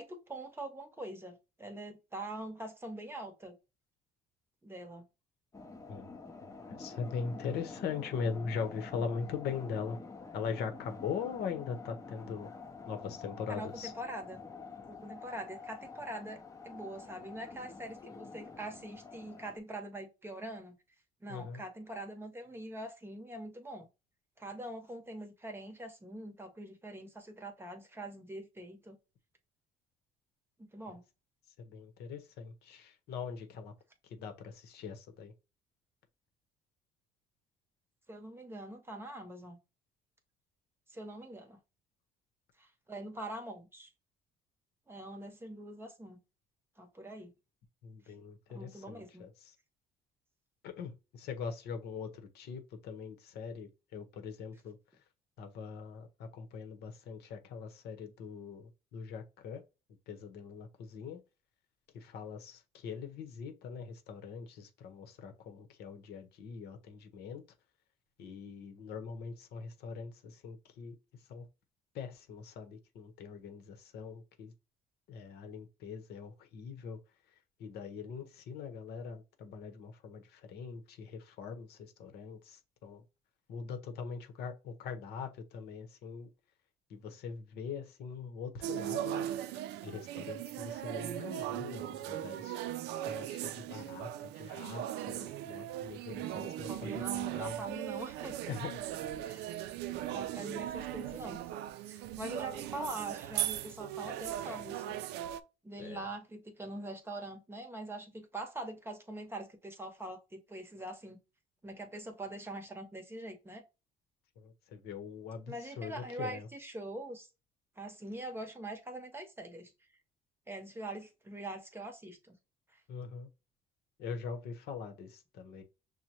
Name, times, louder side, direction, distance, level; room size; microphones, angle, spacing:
voice 1, 0.0-3.6 4.6-5.1 13.5-14.4 14.9-20.8 21.2-23.9 24.4-29.0 30.6-31.0 38.1-39.6 40.9-41.6 42.6-43.9 44.9-46.2 46.8-47.3 48.5-49.3 96.1-98.5 99.2-99.5 100.1-101.6 101.9-105.0 105.6-111.2 111.6-113.6 115.5-117.3 117.8-119.7 120.5-122.3, right 1 dB, 15° right, 0.8 m, -43 dB
sound 1, 5.5-19.6, left 4 dB, 20° left, 0.6 m, -48 dB
voice 2, 6.4-10.0 10.3-12.5 12.9-13.9 21.3-21.6 31.7-33.7 34.1-35.3 47.8-49.5 50.6-54.8 55.4-59.6 60.1-61.2 61.9-67.4 68.2-70.9 71.3-71.5 71.9-74.5 75.1-77.0 77.6-83.0 83.5-86.3 86.9-89.3 89.8-92.6 93.0-94.1 94.4-97.6 98.5-98.8 105.8-106.0 114.4-116.5 122.9-123.3 124.0-125.6, left 6 dB, 75° left, 0.8 m, -42 dB
sound 2, 88.6-105.4, right 12 dB, 85° right, 0.4 m, -38 dB
6.2 x 2.1 x 2.8 m
cardioid pair, 110°, 17 cm